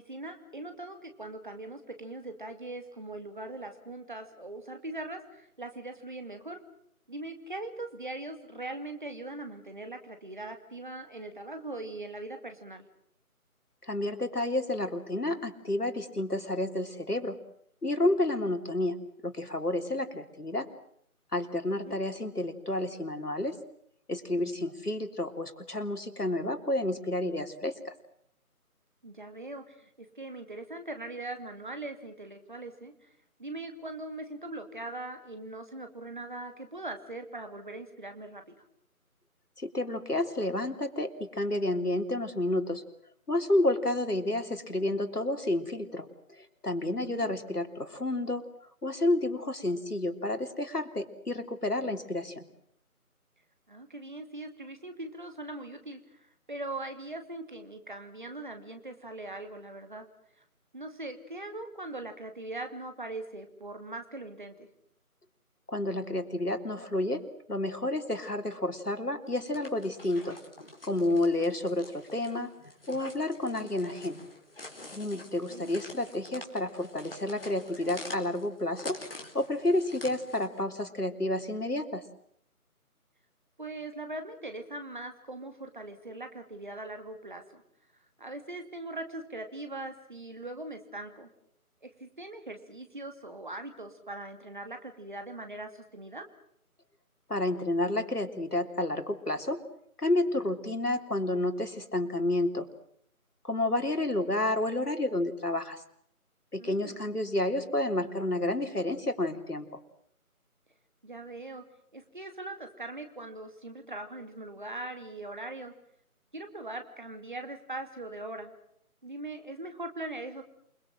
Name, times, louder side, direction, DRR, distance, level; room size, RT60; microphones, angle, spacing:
voice 1, 0.0-6.6 7.1-12.8 21.9-22.0 29.0-33.1 33.4-38.5 46.9-47.3 53.7-60.1 60.4-60.5 60.7-64.7 75.5-75.7 83.6-87.6 88.2-91.3 91.8-96.3 106.6-107.1 111.0-111.6 111.9-115.7 116.3-118.5 119.0-120.4, right 2 dB, 35° right, 6 dB, 2.6 m, -41 dB
voice 2, 13.8-17.4 17.8-19.0 19.2-20.7 21.3-23.6 24.1-27.9 39.6-42.8 43.3-48.5 48.8-52.5 65.7-67.2 67.5-70.4 70.8-72.5 72.9-74.2 74.9-79.0 79.3-82.0 97.3-99.6 100.0-102.7 103.4-105.8 106.5-109.8, left 1 dB, 85° left, 6 dB, 3.6 m, -30 dB
sound 1, 69.3-80.6, left 2 dB, 40° left, 3.8 m, -47 dB
28.5 x 21.0 x 7.7 m, 0.69 s
figure-of-eight pair, 170°, 45 cm